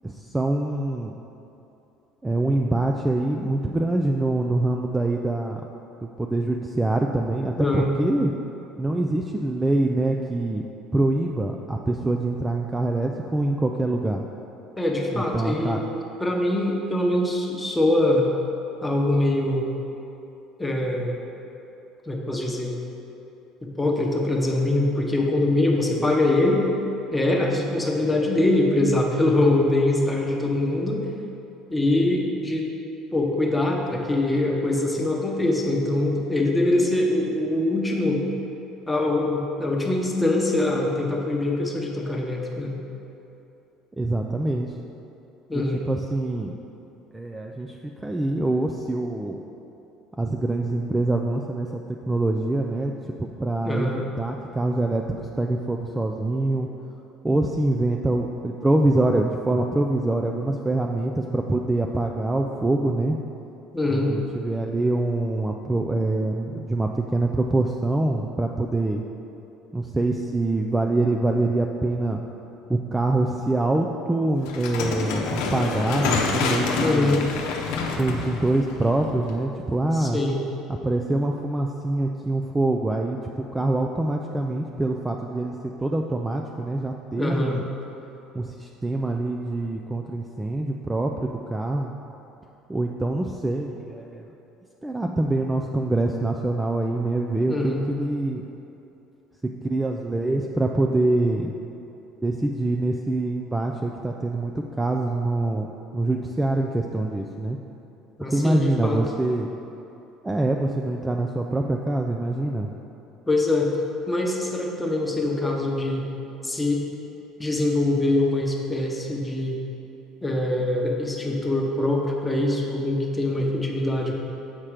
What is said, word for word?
são é, um embate aí muito grande no, no ramo daí da, do Poder Judiciário também, até porque não existe lei, né, que proíba a pessoa de entrar em carro elétrico em qualquer lugar. É, de fato, então, e para mim, pelo menos, soa algo meio, é, como é que eu posso dizer, hipócrita, para dizer o mínimo, porque o condomínio você paga ele, é a responsabilidade dele prezar pelo bem-estar de todo mundo e de pô, cuidar para que coisas assim não aconteçam. Então, ele deveria ser o último, a, a última instância a tentar proibir a pessoa de ter um carro elétrico, né? Exatamente. Uhum. E, tipo assim, é, a gente fica aí, ou se o, as grandes empresas avançam nessa tecnologia, né, tipo, para uhum. evitar que carros elétricos peguem fogo sozinho, ou se inventa provisória, de forma provisória algumas ferramentas para poder apagar o fogo, né? Uhum. Se tiver ali uma, é, de uma pequena proporção para poder, não sei se valeria, valeria a pena o carro se auto é, apagar com extintores próprios, né? Tipo, ah, Sim. apareceu uma fumacinha aqui, um fogo, aí tipo o carro automaticamente, pelo fato de ele ser todo automático, né, já ter uhum. um, um sistema ali de contra-incêndio próprio do carro, ou então, não sei, é, esperar também o nosso Congresso Nacional aí, né, ver uhum. o que, que ele se cria as leis para poder decidir nesse embate aí que está tendo muito caso no, no judiciário em questão disso, né? Porque assim, imagina você... É, você não entrar na sua própria casa, imagina? Pois é, mas será que também não seria o caso de se desenvolver uma espécie de é, extintor próprio para isso, algum que tenha uma efetividade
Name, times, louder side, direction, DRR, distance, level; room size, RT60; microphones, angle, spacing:
voice 1, 0.0-1.1 2.2-5.6 6.0-8.3 8.8-10.7 10.9-14.2 15.1-15.8 44.0-44.7 45.5-46.5 47.1-49.4 50.2-52.9 53.2-53.9 54.2-56.7 57.2-63.2 63.9-69.0 69.7-72.2 72.7-77.2 78.0-80.2 80.8-83.2 83.5-87.6 88.3-91.9 92.7-94.3 94.8-98.4 99.6-101.5 102.2-105.7 105.9-107.6 108.3-109.5 110.2-112.7, right 2 dB, 15° right, 2 dB, 0.4 m, -25 dB
voice 2, 7.6-7.9 14.8-15.8 16.2-18.3 18.8-19.7 20.6-21.1 22.1-22.7 23.6-26.7 27.1-31.0 31.7-32.7 33.1-38.2 38.9-42.8 45.5-45.8 53.6-54.0 63.7-64.1 76.8-77.2 79.9-80.4 87.2-87.6 97.5-97.9 108.2-109.0 113.3-113.7 114.1-116.0 116.4-116.9 117.4-119.6 120.2-124.1, left 2 dB, 10° left, -1 dB, 1.0 m, -23 dB
sound 1, 74.5-79.6, left 4 dB, 80° left, 0.7 m, -27 dB
7.4 x 4.3 x 4.9 m, 2.9 s
supercardioid pair, 95°, 0 cm